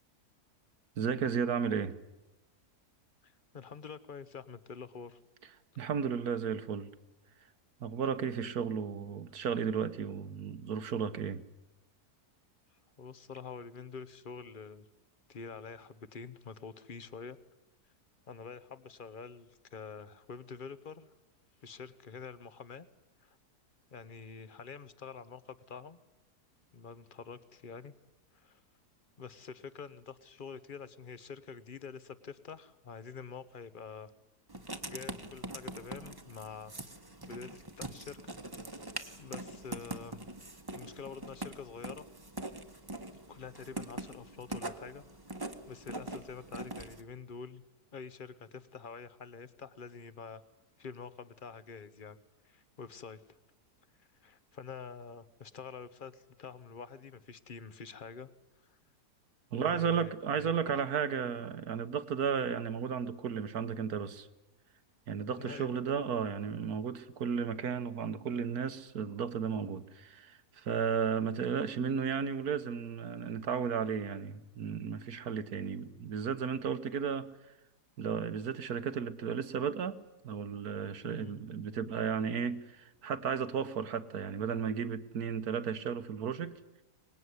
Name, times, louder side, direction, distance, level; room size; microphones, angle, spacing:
voice 1, 1.0-1.9 5.8-6.9 7.8-11.4 59.5-64.3 65.1-77.3 78.0-86.6, right 7 dB, 70° right, 1.7 m, -34 dB
voice 2, 3.2-5.2 13.0-14.9 15.3-17.4 18.3-21.1 21.6-22.9 23.2-23.4 23.9-26.0 26.7-27.9 28.3-28.6 29.2-34.1 34.8-36.8 37.3-38.2 39.2-40.2 40.7-42.0 43.3-45.0 45.7-47.6 47.9-50.4 50.8-52.2 52.4-53.2 54.2-58.3 58.7-58.8 59.5-60.8 65.4-65.7 81.0-81.4, left 5 dB, 35° left, 1.1 m, -47 dB
Writing, 34.5-47.0, right 1 dB, 15° right, 1.2 m, -43 dB
24.5 x 20.0 x 9.7 m
omnidirectional pair, 1.7 m